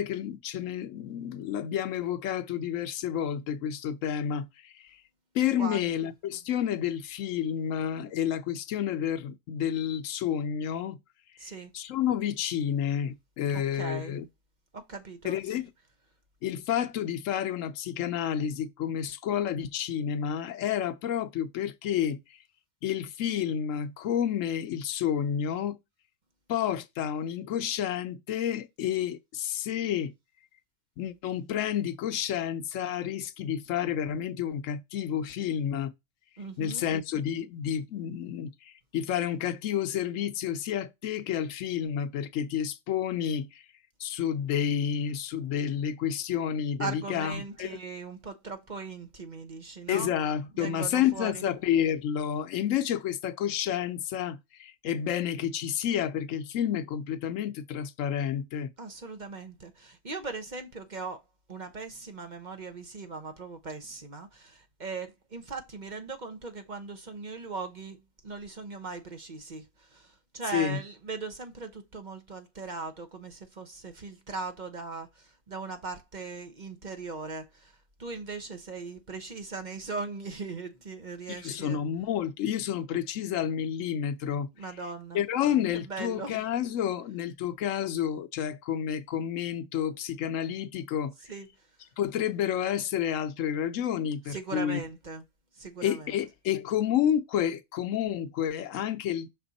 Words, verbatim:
che ce ne, l'abbiamo evocato diverse volte questo tema. Per Guarda. me la questione del film e la questione del, del sogno sì. sono vicine. Eh, ok, ho capito. Per esempio, il fatto di fare una psicanalisi come scuola di cinema era proprio perché il film, come il sogno, porta un incosciente e se non prendi coscienza rischi di fare veramente un cattivo film, mm-hmm. nel senso di, di, di fare un cattivo servizio sia a te che al film, perché ti esponi su, dei, su delle questioni argomenti delicate, un po' troppo intimi, dici, no? Esatto, Vengono ma senza fuori. saperlo. E invece questa coscienza è bene che ci sia, perché il film è completamente trasparente. Assolutamente. Io per esempio, che ho una pessima memoria visiva, ma proprio pessima, eh, infatti mi rendo conto che quando sogno i luoghi non li sogno mai precisi. Cioè sì. vedo sempre tutto molto alterato, come se fosse filtrato da, da una parte interiore. Tu invece sei precisa nei sogni e ti riesci... Io sono molto, io sono precisa al millimetro. Madonna, però nel tuo caso, nel tuo caso, cioè come commento psicanalitico, sì. potrebbero essere altre ragioni. Per sicuramente, cui... sicuramente. E, e, e comunque, comunque anche il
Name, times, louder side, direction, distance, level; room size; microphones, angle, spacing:
voice 1, 0.0-5.0 5.3-11.0 11.4-14.3 15.2-15.7 16.4-22.2 22.8-25.8 26.5-30.1 31.0-35.9 36.6-43.6 44.0-47.8 49.9-58.7 70.5-70.8 81.3-84.5 85.1-91.1 92.0-94.8 95.8-99.3, left 9 dB, 80° left, 1.0 m, -30 dB
voice 2, 5.6-5.9 11.4-11.7 13.5-14.2 14.7-15.4 36.4-36.9 46.8-50.1 50.5-51.5 58.8-61.2 61.5-68.0 68.2-81.8 84.6-85.2 85.7-86.4 91.3-91.5 94.3-95.2 95.5-96.1, right 4 dB, 40° right, 1.0 m, -39 dB
6.0 x 4.2 x 4.1 m
omnidirectional pair, 1.3 m